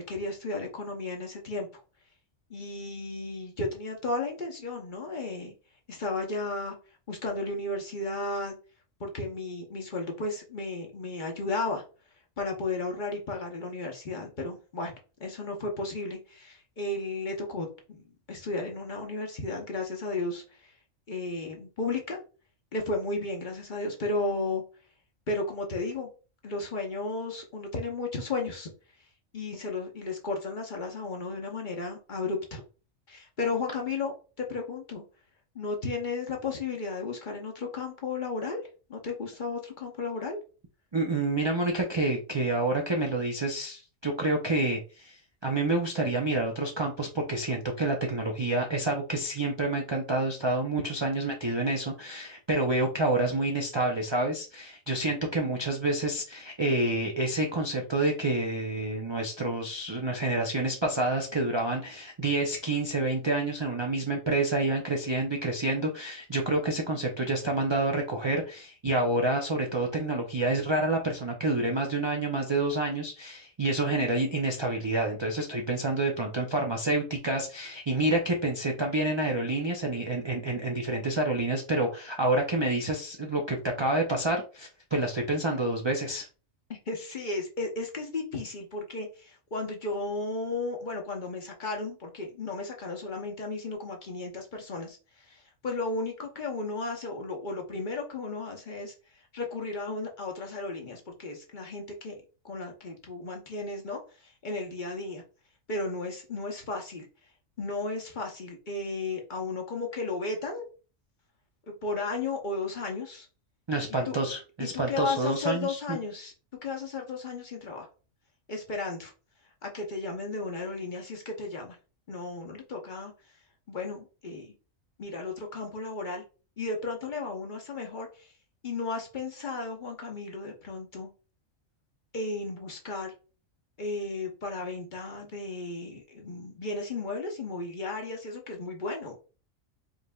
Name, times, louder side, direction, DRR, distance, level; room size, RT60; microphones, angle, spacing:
voice 1, 0.0-1.7 2.5-5.5 5.9-6.7 7.1-8.5 9.0-11.8 12.4-14.9 15.2-20.7 21.1-22.2 22.7-24.6 25.3-26.1 26.4-28.7 29.3-32.6 33.1-35.0 35.5-38.6 38.9-40.4 86.7-95.0 95.3-98.9 99.3-102.2 102.4-105.2 105.7-107.1 107.6-110.7 111.7-113.3 113.9-114.1 114.6-116.3 116.6-117.9 118.5-119.1 119.6-121.8 122.1-123.1 123.7-124.5 125.0-126.2 126.6-128.3 128.6-131.1 132.1-133.1 133.8-139.2, left 3 dB, 45° left, 1 dB, 0.9 m, -34 dB
voice 2, 40.9-86.3 113.7-116.0, right 2 dB, 45° right, 1 dB, 0.3 m, -28 dB
4.9 x 3.1 x 2.3 m, 0.35 s
omnidirectional pair, 1.3 m